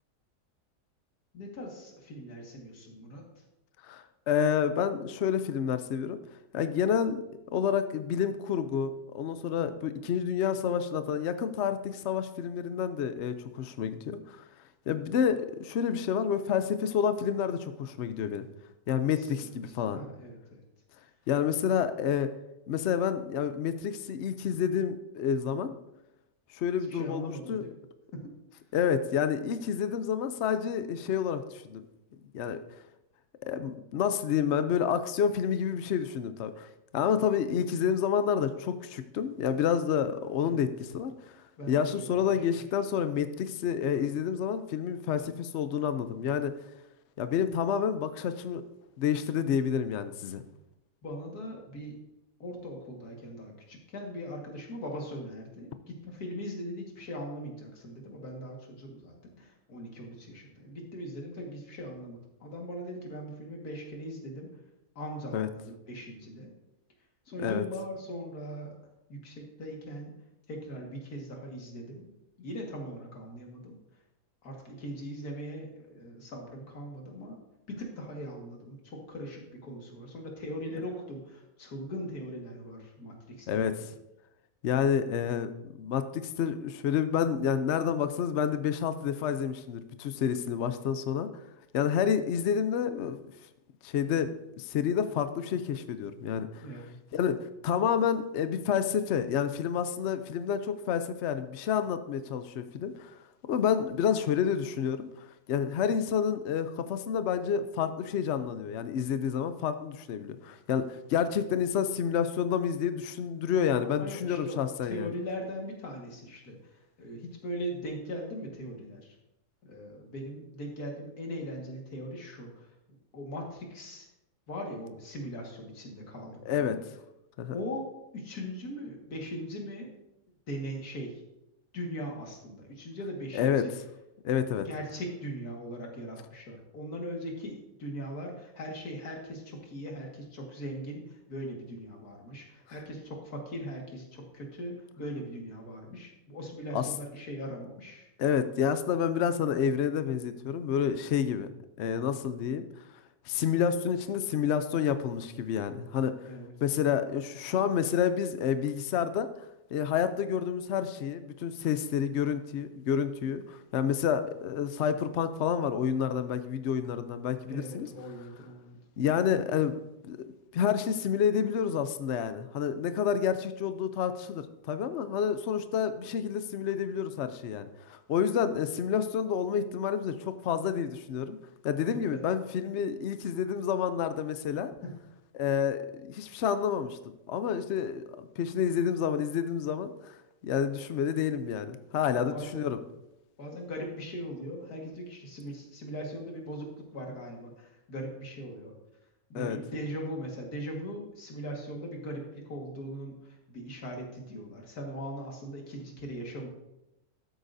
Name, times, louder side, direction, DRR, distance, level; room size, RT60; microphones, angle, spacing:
voice 1, 1.3-3.2 19.1-20.6 26.9-27.7 28.1-28.2 40.4-40.6 41.6-42.6 51.0-52.0 52.4-64.5 65.0-66.5 67.3-68.8 69.1-70.1 70.5-72.1 72.4-73.8 74.4-77.4 77.7-83.7 96.6-96.9 113.8-119.2 119.7-122.7 123.1-124.1 124.5-126.8 127.5-127.9 128.1-129.9 130.5-131.2 131.7-133.7 134.4-148.1 156.2-156.5 167.5-168.8 181.9-182.2 184.8-184.9 192.1-192.6 193.4-198.7 199.3-206.5, equal, 85° left, 0 dB, 2.3 m, -40 dB
voice 2, 3.8-6.2 6.5-7.2 7.5-14.4 14.9-18.5 18.9-20.0 21.3-22.3 22.7-25.7 26.5-27.7 28.7-31.8 32.3-32.6 33.4-41.1 41.7-46.5 47.2-48.6 49.0-50.4 65.3-65.5 67.4-67.6 83.5-83.7 84.6-91.3 91.7-93.2 93.8-94.3 94.6-96.7 97.1-97.4 97.6-103.1 103.5-105.1 105.5-115.1 126.5-126.8 127.4-127.6 133.3-133.6 134.2-134.7 146.7-146.8 148.2-151.5 151.8-152.7 153.3-156.1 156.6-159.3 159.7-167.9 169.0-169.8 170.0-170.3 170.5-181.4 181.6-184.7 185.3-187.0 187.3-188.0 188.4-190.2 190.4-192.8 199.3-199.6, left 8 dB, 60° left, 10 dB, 0.7 m, -29 dB
13.0 x 8.1 x 2.6 m, 0.88 s
omnidirectional pair, 1.6 m